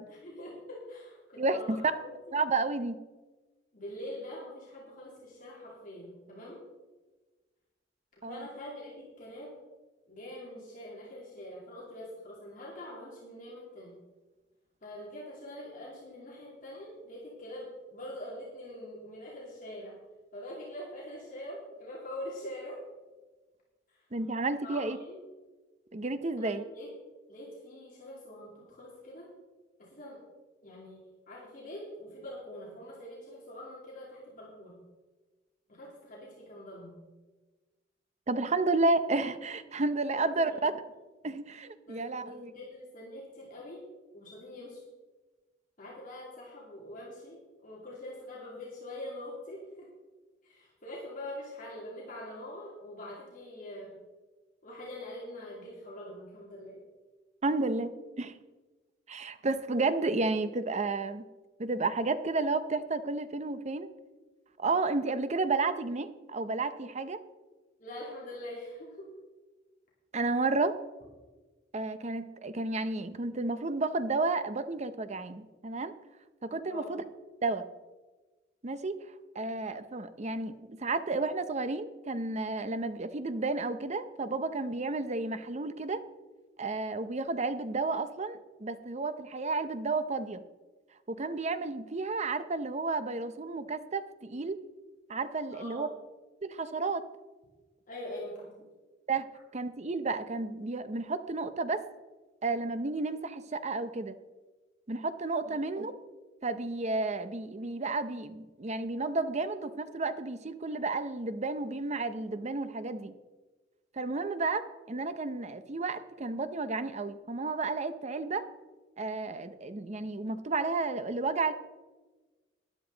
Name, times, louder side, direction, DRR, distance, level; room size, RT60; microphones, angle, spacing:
voice 1, 0.1-2.1 3.7-6.6 8.3-9.5 10.1-14.0 14.8-20.0 20.3-22.8 24.6-25.2 26.4-26.9 27.3-29.3 29.8-30.2 30.6-31.0 31.3-34.8 35.7-37.0 40.1-40.7 41.9-43.8 44.1-44.8 45.8-49.9 50.4-53.9 54.6-56.8 67.8-69.1 76.7-76.9 95.5-95.9 97.9-98.6 105.4-105.5, left 1 dB, 45° left, -5 dB, 2.8 m, -44 dB
voice 2, 1.4-2.0 2.3-3.0 8.2-8.5 24.1-25.0 25.9-26.7 38.3-40.7 41.2-42.5 57.4-57.9 58.2-58.3 59.1-61.2 61.6-63.9 64.6-67.2 70.1-70.8 71.7-75.9 76.4-77.0 77.4-77.6 78.6-78.9 79.3-86.0 86.6-90.4 91.1-94.6 95.1-95.9 96.4-97.0 99.1-99.3 99.5-101.8 102.4-104.1 104.9-105.9 106.4-113.1 113.9-118.4 119.0-121.5, right 3 dB, 35° right, 12 dB, 0.7 m, -31 dB
12.5 x 11.0 x 4.0 m, 1.2 s
head